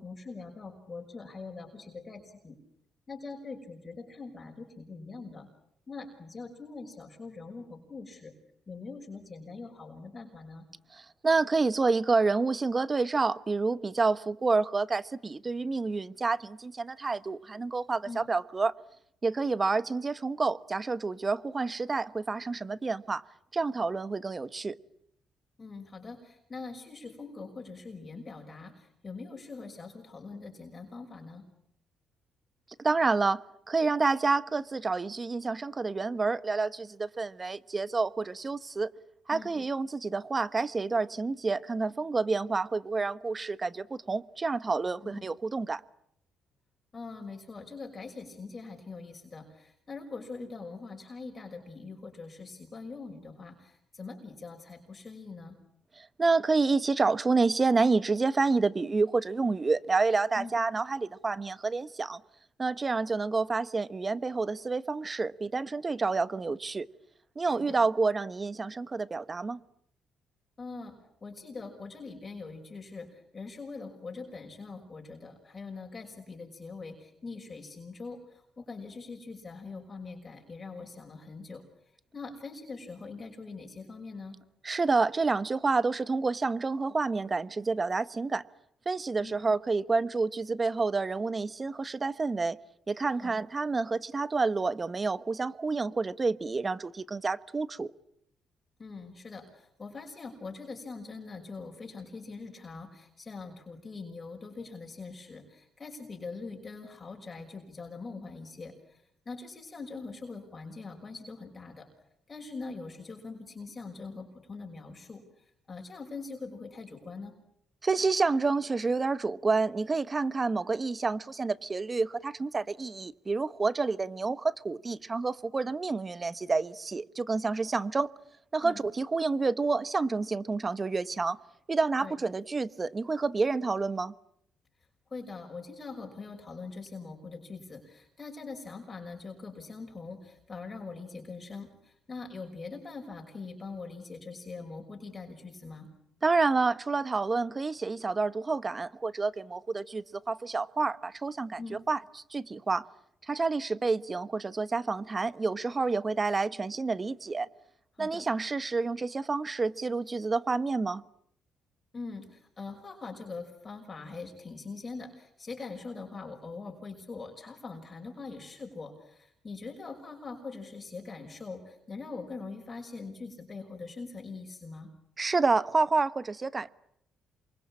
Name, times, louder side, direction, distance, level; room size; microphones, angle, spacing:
voice 1, 0.0-2.6 3.1-5.5 5.9-8.3 8.7-10.7 18.1-18.3 25.6-31.5 39.3-39.5 45.0-45.2 46.9-55.6 60.4-60.5 67.5-67.8 70.6-71.0 71.2-81.6 82.1-84.4 89.2-89.4 93.2-93.3 98.8-111.9 112.3-115.2 115.7-117.4 128.6-128.8 132.0-132.1 135.1-145.9 151.6-151.8 158.0-158.2 161.9-174.9, left 4 dB, 30° left, 5.9 m, -43 dB
voice 2, 10.9-18.7 19.2-23.2 23.5-24.8 32.8-38.9 39.3-45.8 56.0-62.2 62.6-66.9 67.3-69.6 84.6-88.4 88.8-92.6 92.9-97.9 117.8-128.1 128.5-131.4 131.7-134.1 146.2-152.9 153.3-157.5 158.0-161.0 175.2-176.7, right 4 dB, 30° right, 1.2 m, -29 dB
28.0 x 24.5 x 8.7 m
cardioid pair, 90°, 0 cm